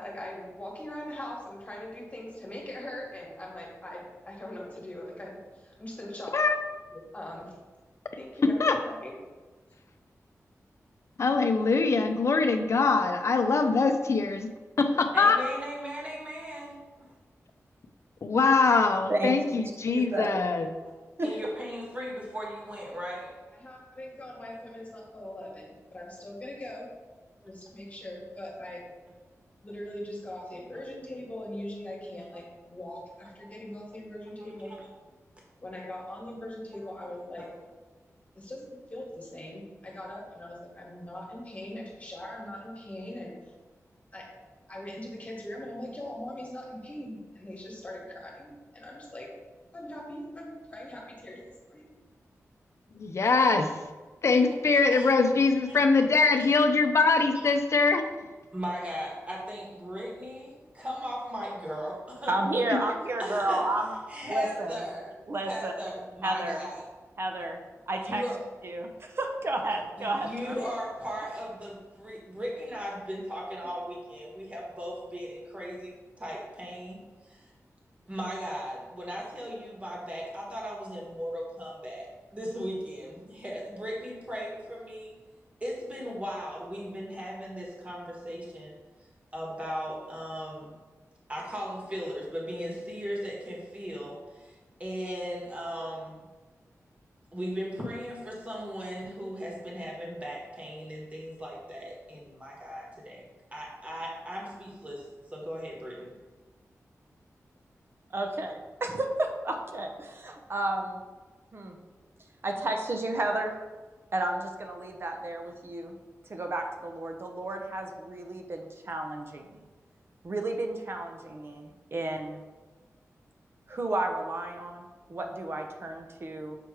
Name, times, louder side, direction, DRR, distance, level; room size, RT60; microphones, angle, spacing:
voice 1, 0.0-6.3 6.9-7.5 8.2-8.6 8.8-9.1 23.5-26.9 27.4-28.8 29.6-34.7 35.6-37.5 38.3-43.3 44.1-44.2 44.7-49.3 49.7-51.4 51.7-51.9 68.3-68.4 69.9-70.0 70.4-70.7, left 1 dB, 25° left, -3 dB, 1.5 m, -41 dB
voice 2, 11.2-14.5 14.8-15.4 18.2-20.7 53.0-53.7 54.2-58.0 62.7-62.8, left 4 dB, 55° left, 7 dB, 0.5 m, -23 dB
voice 3, 15.1-17.1 20.9-23.4 33.4-33.5 34.7-34.8 37.4-37.5 37.9-38.0 55.0-55.1 55.5-55.9 57.4-57.5 58.5-62.3 63.2-63.7 64.1-66.8 68.0-68.4 70.0-77.5 78.1-85.1 85.6-88.7 89.3-90.7 91.3-96.3 97.3-103.2 103.5-106.2, equal, 25° right, -3 dB, 1.3 m, -37 dB
voice 4, 19.9-20.4 21.2-21.3 62.3-63.9 64.3-64.8 65.3-65.7 66.2-66.6 67.2-68.2 68.6-70.5 108.1-111.0 111.5-111.8 112.4-113.6 114.1-116.0 116.2-119.6 120.2-122.4 123.7-126.6, right 2 dB, 45° right, 4 dB, 0.7 m, -32 dB
6.7 x 3.1 x 4.7 m, 1.3 s
wide cardioid pair, 125°, 6 cm